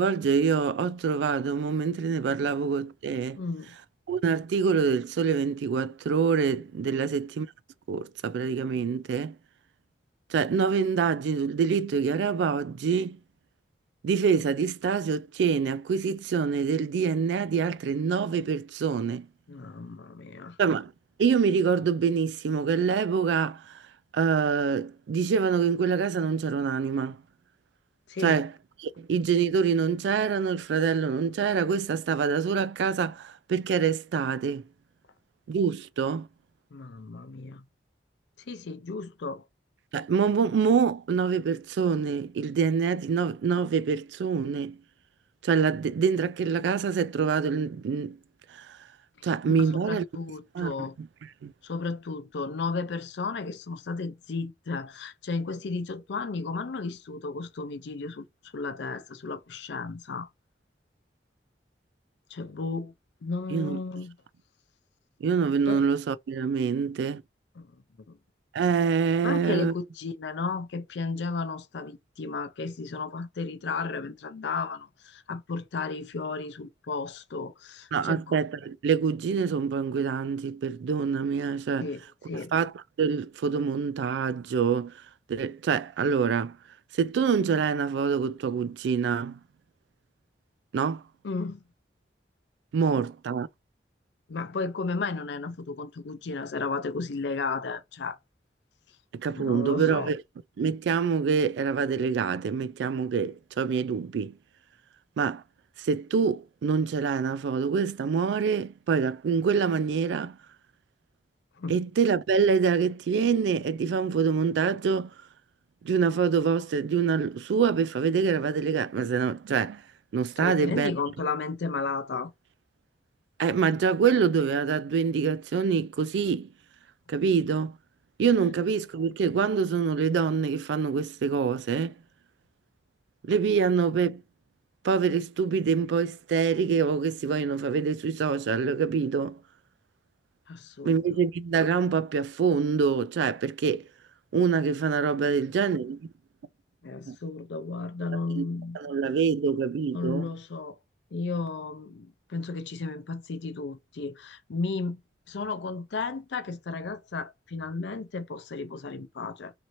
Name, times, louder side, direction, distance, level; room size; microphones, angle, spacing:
voice 1, 0.0-3.4 4.1-7.5 7.9-9.4 10.3-13.2 14.0-19.3 20.6-20.9 21.2-23.7 24.1-27.2 28.2-28.5 28.8-34.6 35.5-36.3 39.9-44.8 45.4-48.2 48.6-48.7 49.2-50.0 50.6-50.7 51.0-51.1 51.4-51.5 63.5-63.8 65.2-67.2 68.5-69.7 77.9-81.9 82.5-82.7 83.0-84.9 85.3-86.6 87.0-89.4 90.7-91.0 92.7-93.5 99.1-100.2 100.6-104.3 105.2-105.4 105.8-110.4 111.7-115.1 115.8-119.8 120.1-120.9 123.4-126.5 127.1-127.7 128.2-131.9 133.2-134.2 134.8-139.4 140.9-143.8 144.3-146.0 147.1-147.2 148.4-148.5 148.8-150.3, right 6 dB, 80° right, 0.3 m, -25 dB
voice 2, 3.3-3.8 6.8-7.1 19.5-20.6 28.1-28.4 36.7-37.7 38.5-39.4 49.6-51.0 51.6-58.3 58.5-60.3 62.3-62.9 63.2-64.2 65.7-65.8 67.6-67.7 68.1-68.2 69.2-78.4 81.8-82.5 91.2-91.6 92.9-93.0 94.3-98.2 99.4-100.1 111.6-111.8 120.4-122.3 140.5-141.0 146.8-148.8 149.9-150.8 151.1-155.0 155.3-159.5, left 4 dB, 80° left, 0.5 m, -33 dB
2.9 x 2.7 x 2.6 m
head